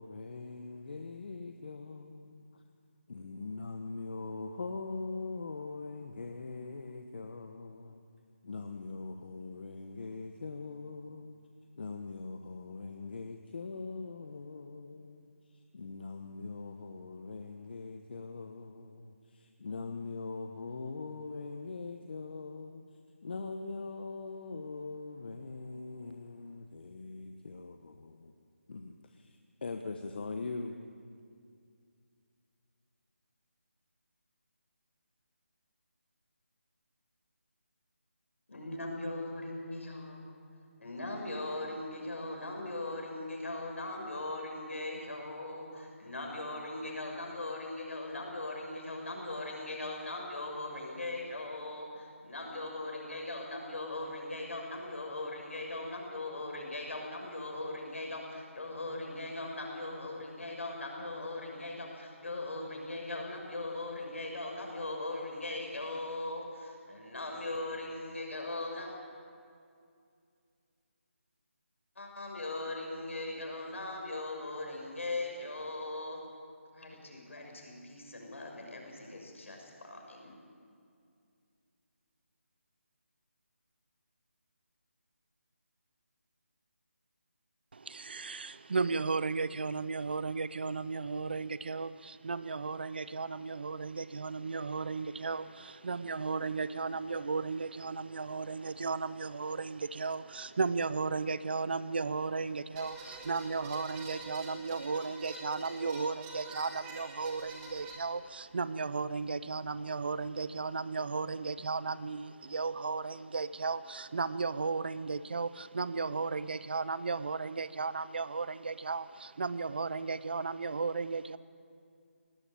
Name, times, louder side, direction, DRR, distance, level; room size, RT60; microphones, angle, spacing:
voice 1, 0.0-2.6 3.1-8.0 8.4-11.3 11.8-22.8 23.2-28.3 28.7-30.7, left 3 dB, 45° left, 5 dB, 1.1 m, -42 dB
voice 2, 38.5-40.4 40.8-68.9 72.0-76.2 76.7-80.3, left 2 dB, 70° left, 1 dB, 6.4 m, -39 dB
voice 3, 87.7-121.4, right 4 dB, 45° right, 16 dB, 0.6 m, -35 dB
sound 1, 102.7-107.9, right 3 dB, 10° right, 1.7 m, -46 dB
18.5 x 16.0 x 8.7 m, 2.3 s
figure-of-eight pair, 170°, 7 cm